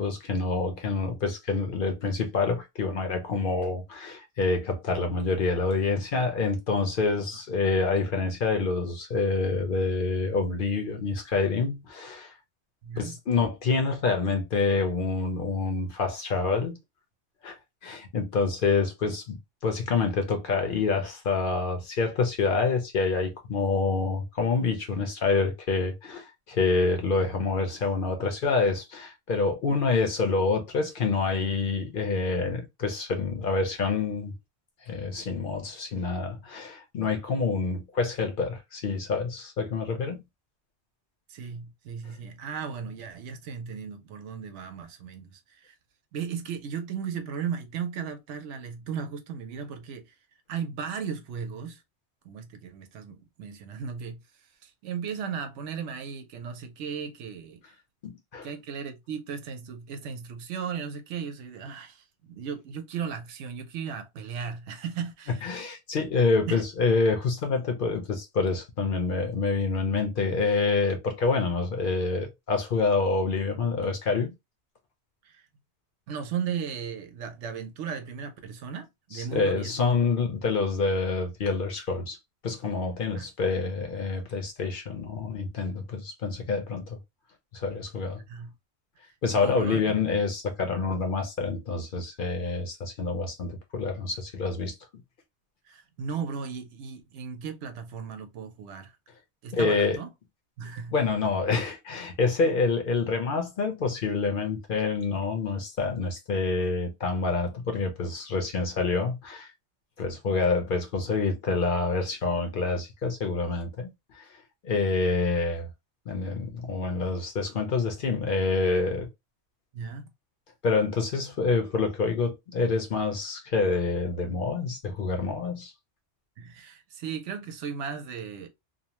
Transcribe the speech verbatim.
Pues que no que no, pues que el el principal objetivo no era como, eh, captar la mayoría de la audiencia. Entonces, eh, a diferencia de los, eh, de Oblivion y Skyrim, pues no tienes realmente un un fast travel. Entonces, pues, básicamente toca ir hasta ciertas ciudades y ahí hay como como un bicho, un strider que que lo deja moverse a una u otras ciudades. Pero uno es eso, lo otro es que no hay, eh, pues, en la versión, eh, sin mods, sin nada, no hay como un quest helper, ¿sí sabes a qué me refiero? Sí, sí, sí, sí. Ah, bueno, ya, ya estoy entendiendo por dónde va más o menos. Ve, es que yo tengo ese problema y tengo que adaptar la lectura justo a mi vida porque hay varios juegos, como este que me estás mencionando, que empiezan a ponerme ahí que no sé qué, que, que hay que leer el título, esta, instru- esta instrucción y no sé qué. Yo soy de, ay, yo, yo quiero la acción, yo quiero ir a pelear. Sí, eh, pues eh, justamente por, pues, por eso también me, me vino en mente, eh, porque bueno, no sé, eh, ¿has jugado Oblivion o Skyrim? No, son de, de, de aventura de primera persona, de mundo Eh, abierto. son de los de The Elder Scrolls, pues como tienes P- eh, PlayStation o Nintendo, pues pensé que de pronto los habrías jugado. Ah, Pues ahora no, no, Oblivion no. es, sacaron un remaster, entonces eh, está siendo bastante popular, no sé si lo has visto. No, bro, ¿y, y en qué plataforma lo puedo jugar? ¿Está Eh, barato? Bueno, no, ese, el, el remaster posiblemente no, no está, no esté tan barato porque pues recién salió. Puedes jugar, puedes conseguirte la versión clásica seguramente. eh, en, en- o en los descuentos de Steam. Eh, Ya. pero entonces, eh, por lo que oigo, eres más que de, de MOBAs, de jugar MOBAs. Sí, creo que soy más de,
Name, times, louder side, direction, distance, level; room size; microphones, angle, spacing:
voice 1, 0.0-12.3 13.0-16.8 17.4-34.3 34.9-40.2 58.0-58.5 65.3-74.3 79.1-82.2 82.4-87.0 87.5-88.2 89.2-94.7 99.5-100.0 100.9-109.5 110.0-114.3 114.6-115.7 116.1-119.1 120.6-125.7, left 4 dB, 55° left, 0.7 m, -27 dB
voice 2, 12.8-13.1 41.3-45.7 46.1-50.1 50.5-51.8 52.2-54.2 54.6-57.6 58.4-65.5 66.5-66.6 75.2-75.4 76.1-79.7 83.1-83.2 88.3-88.5 89.3-89.8 95.7-98.9 99.4-100.1 100.6-100.9 119.7-120.1 126.4-128.5, right 6 dB, 85° right, 0.9 m, -36 dB
2.6 x 2.1 x 2.8 m
omnidirectional pair, 1.2 m